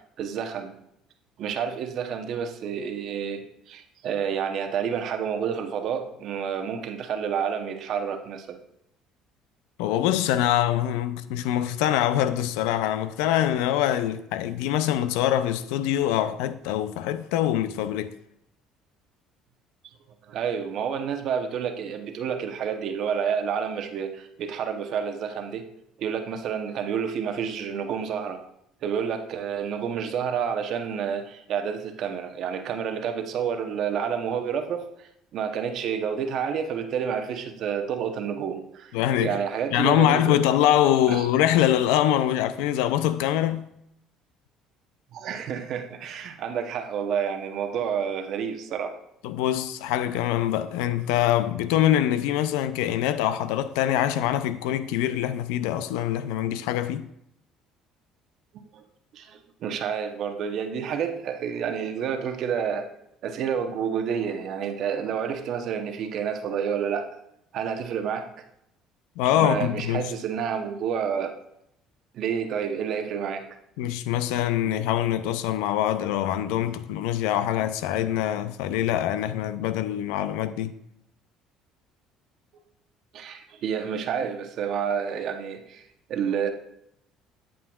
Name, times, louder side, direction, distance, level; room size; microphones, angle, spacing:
voice 1, 0.2-0.8 1.4-8.6 20.3-25.7 26.0-28.4 28.8-40.4 41.1-41.3 45.1-49.0 58.7-58.8 59.1-62.9 63.2-67.1 67.5-68.5 69.4-71.4 72.1-73.4 83.1-86.5, right 7 dB, 60° right, 0.8 m, -29 dB
voice 2, 9.8-18.1 38.9-39.4 39.7-43.7 49.2-57.1 69.2-70.1 73.8-80.8, left 12 dB, 85° left, 0.4 m, -24 dB
8.6 x 7.2 x 2.3 m
supercardioid pair, 90°, 0 cm